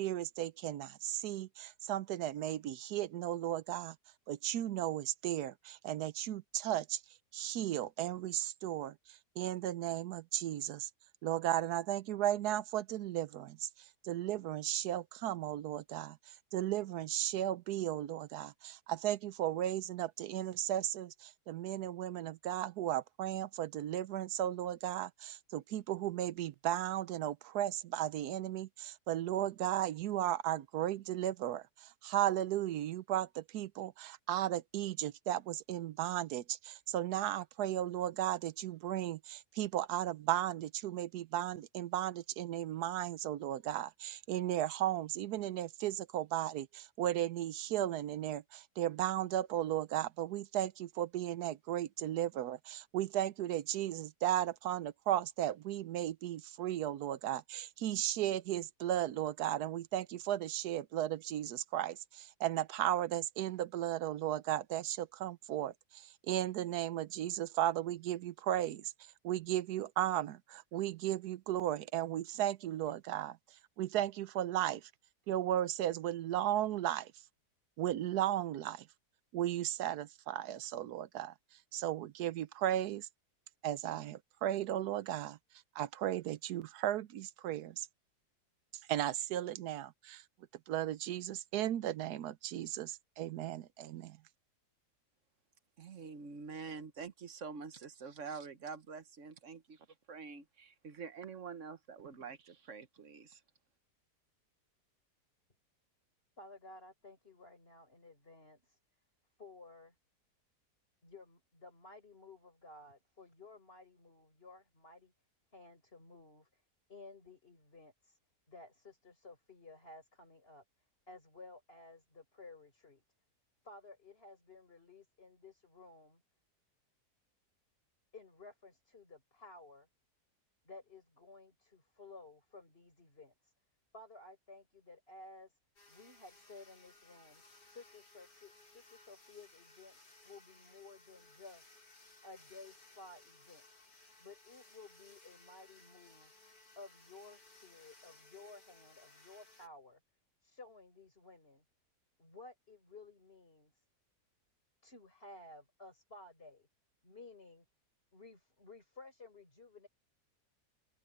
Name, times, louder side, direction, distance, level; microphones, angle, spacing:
voice 1, 0.0-4.0 4.3-7.0 7.3-10.9 11.2-13.7 14.0-68.9 69.2-73.4 73.8-74.9 75.3-77.1 77.8-78.9 79.3-81.3 81.7-83.1 83.6-85.4 85.7-87.9 88.9-90.2 90.7-94.2, right 12 dB, 75° right, 1.2 m, -35 dB
voice 2, 95.8-103.4, right 5 dB, 50° right, 1.4 m, -47 dB
voice 3, 106.4-108.8 109.4-109.9 111.0-115.1 115.5-116.6 116.9-118.2 118.5-120.6 121.1-123.0 123.6-126.2 128.1-129.9 130.6-133.5 133.9-135.5 135.9-137.4 137.7-140.0 140.2-141.7 142.2-143.6 144.2-146.4 146.8-150.0 150.4-151.6 152.2-153.8 154.8-156.7 157.0-157.7 158.1-159.9, left 3 dB, 35° left, 5.4 m, -55 dB
sound 1, 135.8-149.7, left 2 dB, 85° left, 6.5 m, -62 dB
omnidirectional pair, 1.8 m